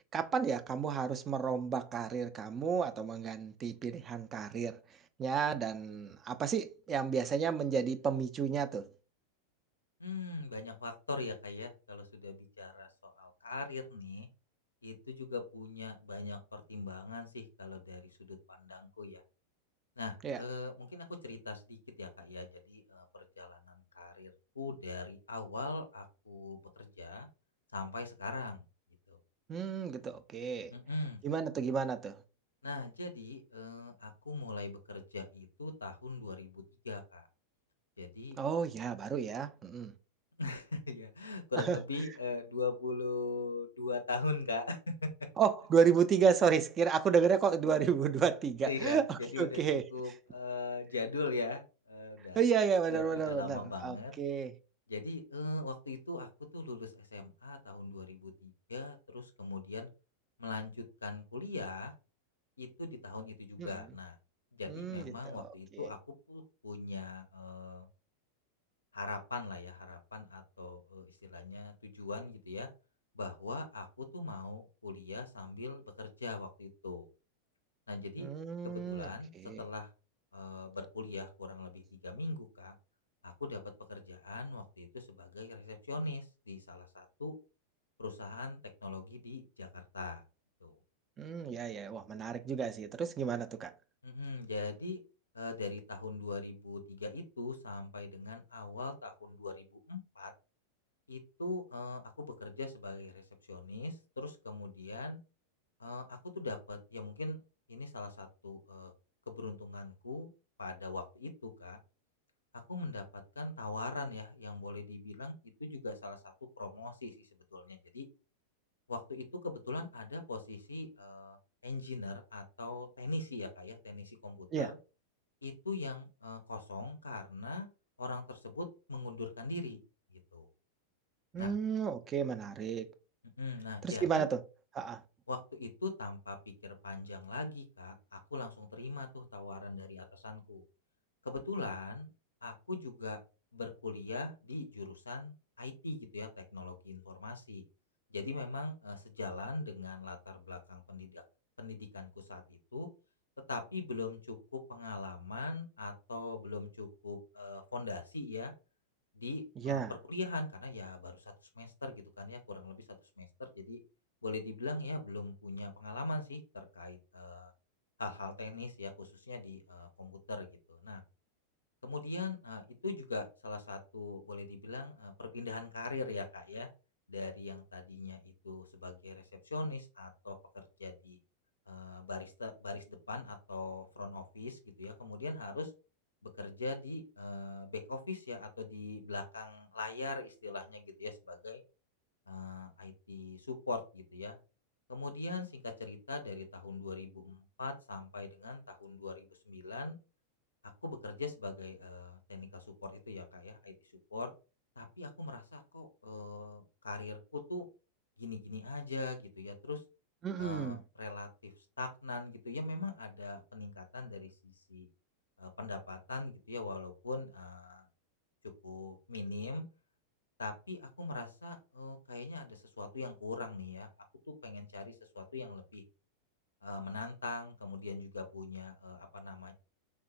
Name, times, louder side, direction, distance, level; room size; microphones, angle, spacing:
voice 1, 0.1-4.8 5.2-8.9 20.2-20.4 29.5-30.7 31.2-32.2 38.4-39.9 41.7-41.8 45.4-49.8 52.4-54.5 63.6-63.7 64.7-65.4 78.2-79.1 79.3-79.6 91.2-93.7 124.5-124.7 131.3-132.9 133.8-134.4 134.7-135.0 159.6-159.9 210.2-210.8, right 6 dB, 25° right, 0.3 m, -31 dB
voice 2, 10.0-14.3 14.8-19.2 20.0-24.3 24.6-27.3 27.7-28.6 29.1-29.2 30.7-31.2 32.6-37.3 38.0-38.4 40.4-45.1 48.6-49.6 49.9-52.4 52.9-54.1 54.9-59.9 60.4-61.9 62.6-64.2 64.6-67.9 68.9-72.7 73.1-77.1 77.9-78.3 78.6-79.3 79.6-79.9 80.3-82.7 83.2-83.6 83.9-87.3 88.0-90.2 90.6-90.8 94.0-95.0 95.3-100.3 101.1-103.2 103.5-105.2 105.8-107.4 107.7-108.9 109.3-110.3 110.6-111.8 112.7-113.0 113.4-115.3 115.6-118.1 118.9-121.4 121.6-124.8 125.4-127.7 128.0-129.8 130.3-130.5 131.4-131.5 133.4-134.3 135.3-136.4 136.6-140.6 141.2-142.1 142.4-143.2 143.5-147.6 148.1-151.2 151.6-152.9 153.5-158.5 159.1-161.2 161.6-162.8 163.2-163.3 163.5-163.8 164.2-167.5 168.0-171.0 171.8-176.7 177.1-180.4 180.8-181.2 181.7-185.7 186.4-191.6 192.3-194.4 194.9-200.0 200.8-203.7 204.1-204.3 204.8-207.7 208.2-209.8 210.4-211.5 211.8-214.9 215.4-217.9 218.6-219.6 220.4-223.9 224.4-225.8 226.6-229.5, left 3 dB, 75° left, 0.4 m, -41 dB
3.2 x 2.0 x 2.7 m
figure-of-eight pair, 90°, 0 cm